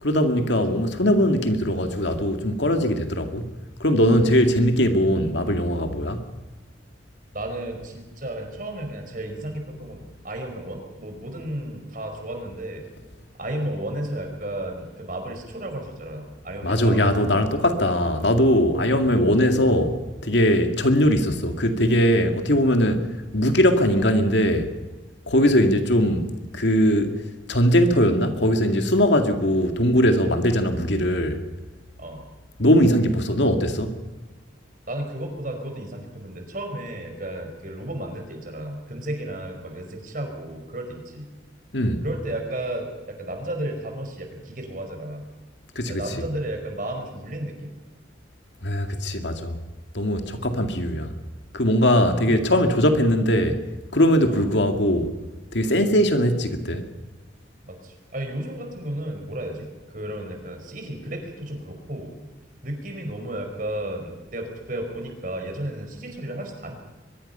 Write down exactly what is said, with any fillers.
그러다 보니까 뭔가 손해보는 느낌이 들어가지고 나도 좀 꺼려지게 되더라고. 그럼 너는 제일 재밌게 본 마블 영화가 뭐야? 나는 진짜 처음에 그냥 제일 인상 깊었던 건 아이언맨 원? 뭐 뭐든 다 좋았는데 아이언맨 원에서 약간 그 마블의 시초라고 할 수 있잖아. 아이언맨 맞아. 야, 너 나랑 똑같다. 나도 아이언맨 원에서 되게 전율이 있었어. 그 되게 어떻게 보면은 무기력한 인간인데 거기서 이제 좀 그 전쟁터였나? 거기서 이제 숨어가지고 동굴에서 만들잖아, 무기를. 어. 너무 인상 깊었어. 넌 어땠어? 나는 그것보다 그것도 인상 깊었는데 처음에 약간 그 로봇 만들 때 있잖아. 금색이랑 막 연색 칠하고 그럴 때 있지. 음. 그럴 때 약간 약간 남자들 다 번씩 약간 기계 좋아하잖아. 그치, 그치. 남자들의 약간 마음이 좀 울리는 느낌. 아, 그치, 맞아. 너무 적합한 비유야. 그 뭔가 되게 처음에 조잡했는데 그럼에도 불구하고 되게 센세이션했지 그때. 맞지. 아니 요즘 같은 거는 뭐라 해야 되지? 그런 약간 씨지 그래픽도 좀 그렇고 느낌이 너무 약간 내가 내가 보니까 예전에는 씨지 처리를 할 수 다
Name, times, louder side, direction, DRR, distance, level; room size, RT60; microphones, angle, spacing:
voice 1, 0.0-3.5 3.8-6.2 16.6-20.0 20.2-24.7 25.3-26.3 26.5-27.1 27.5-31.4 32.6-33.9 41.7-42.0 45.8-46.0 48.6-49.6 49.9-51.1 51.5-53.6 53.9-55.1 55.5-56.8, equal, 70° left, 6 dB, 2.2 m, -20 dB
voice 2, 7.3-12.8 13.4-17.5 32.0-32.2 34.9-41.3 42.0-45.3 45.9-47.7 52.2-52.4 54.3-54.4 57.6-62.1 62.6-66.9, right 1 dB, 45° right, 4 dB, 4.9 m, -33 dB
23.0 x 21.5 x 5.6 m, 1.2 s
head